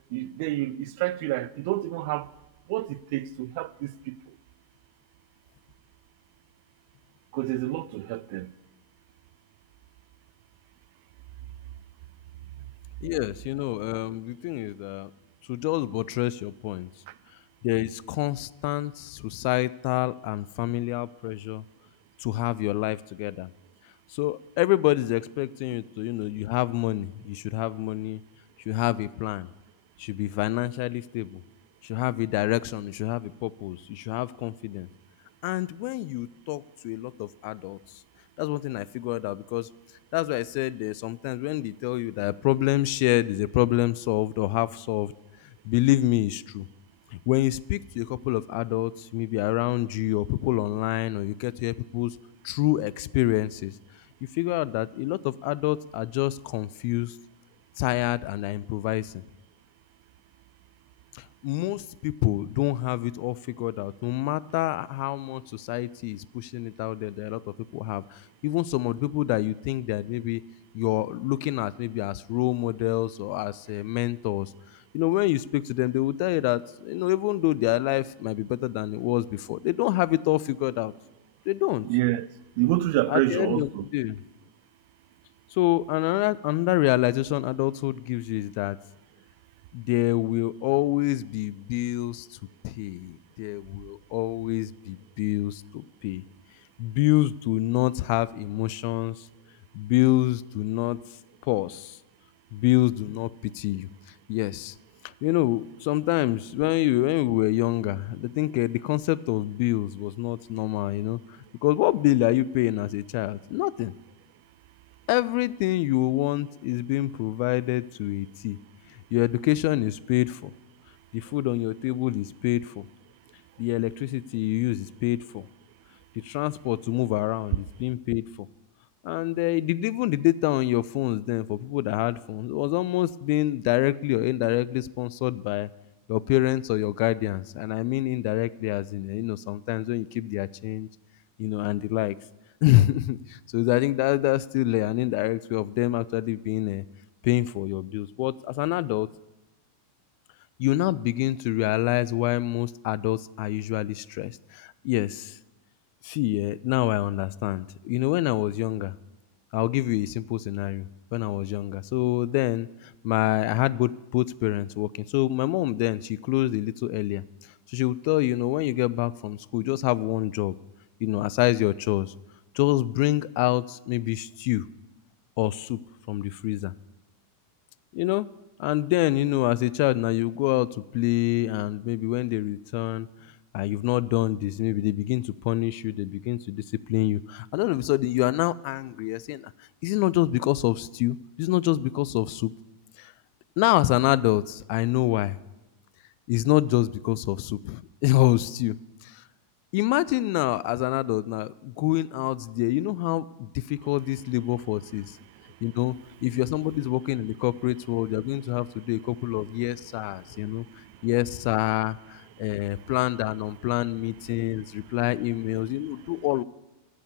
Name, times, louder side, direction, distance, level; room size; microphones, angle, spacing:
voice 1, 0.1-2.3 2.7-4.2 7.3-8.5 81.9-82.3 82.6-83.8, right 16 dB, 50° right, 0.4 m, -28 dB
voice 2, 13.0-15.1 15.5-16.9 17.6-21.6 22.2-23.5 24.1-28.2 28.7-29.5 30.0-31.4 31.8-34.9 35.4-37.8 38.4-39.7 40.1-45.1 45.6-46.7 47.1-52.2 52.4-53.7 54.3-57.1 57.8-59.1 61.1-67.4 67.7-70.4 70.7-74.5 74.9-80.9 81.5-81.9 83.1-84.2 85.5-88.8 89.7-92.4 92.6-96.2 96.8-99.2 99.7-101.0 101.5-102.0 102.5-103.9 104.3-104.7 105.2-111.2 111.6-113.9 115.1-118.6 119.1-120.5 121.1-122.8 123.6-125.4 126.2-128.3 129.0-135.7 136.1-140.9 141.4-142.2 142.6-146.8 147.2-149.1 150.6-155.4 156.0-158.9 159.5-167.2 167.7-170.5 171.0-172.1 172.5-174.6 175.4-175.8 176.1-176.7 177.9-178.3 178.6-183.1 183.5-186.6 186.9-189.5 189.8-192.5 193.0-193.1 193.6-195.4 196.3-198.8 199.0-199.2 199.7-205.1 205.6-205.9 206.2-210.6 211.0-216.4, left 17 dB, 45° left, 0.3 m, -26 dB
11.0 x 7.9 x 8.2 m
figure-of-eight pair, 90°, 0 cm